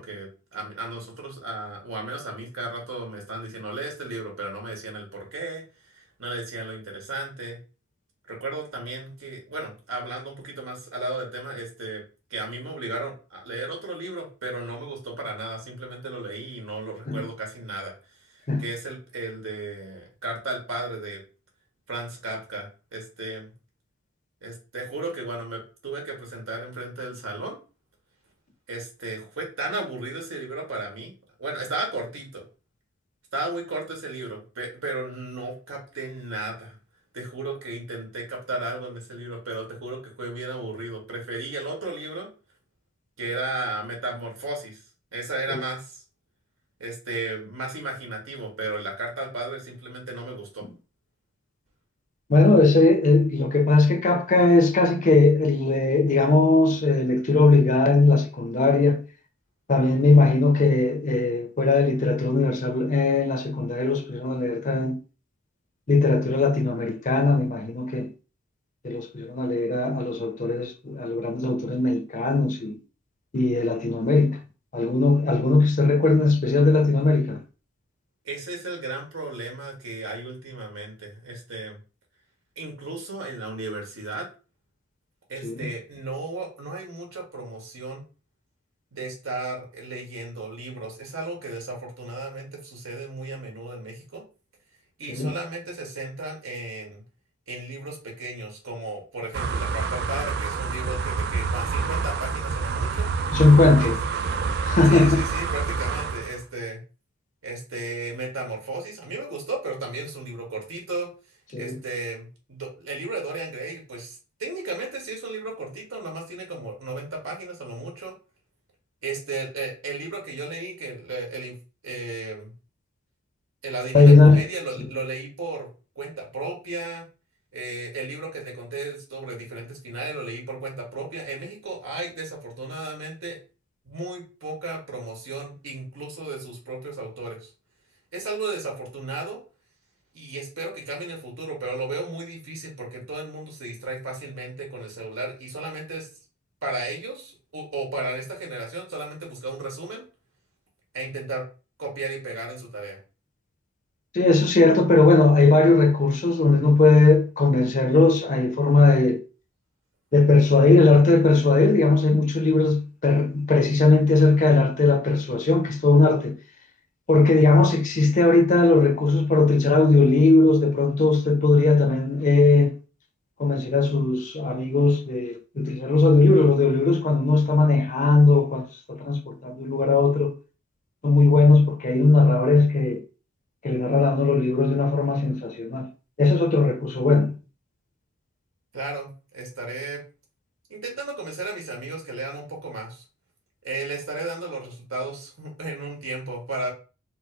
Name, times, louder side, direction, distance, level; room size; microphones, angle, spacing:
voice 1, 0.0-7.6 8.3-12.0 12.3-17.9 18.6-21.2 21.9-23.5 24.4-27.6 28.7-31.1 31.4-32.4 33.3-36.8 37.1-42.3 43.2-44.8 45.1-46.0 46.8-50.7 78.3-81.8 82.6-84.3 85.3-88.0 88.9-94.2 95.0-97.0 97.5-103.1 103.8-103.9 104.9-106.8 107.4-111.1 111.6-118.1 119.0-121.6 121.8-122.5 123.6-125.7 126.0-127.1 127.5-133.4 133.9-137.5 138.1-139.4 140.1-146.1 146.6-150.1 150.9-151.5 151.8-153.0 188.7-190.0 190.7-193.0 193.6-196.7, right 2 dB, 90° right, 1.7 m, -34 dB
voice 2, 52.3-59.0 59.7-65.0 65.9-68.1 68.8-72.8 73.3-74.4 74.7-77.4 85.4-85.6 95.1-95.3 103.3-104.0 104.6-105.2 111.5-111.8 123.9-124.4 154.1-159.2 160.1-166.3 167.1-172.7 173.4-180.3 181.0-183.0 183.6-185.9 186.2-187.4, left 3 dB, 40° left, 0.6 m, -19 dB
sound 1, 99.3-106.4, right 5 dB, 50° right, 0.4 m, -27 dB
4.4 x 2.1 x 4.5 m
head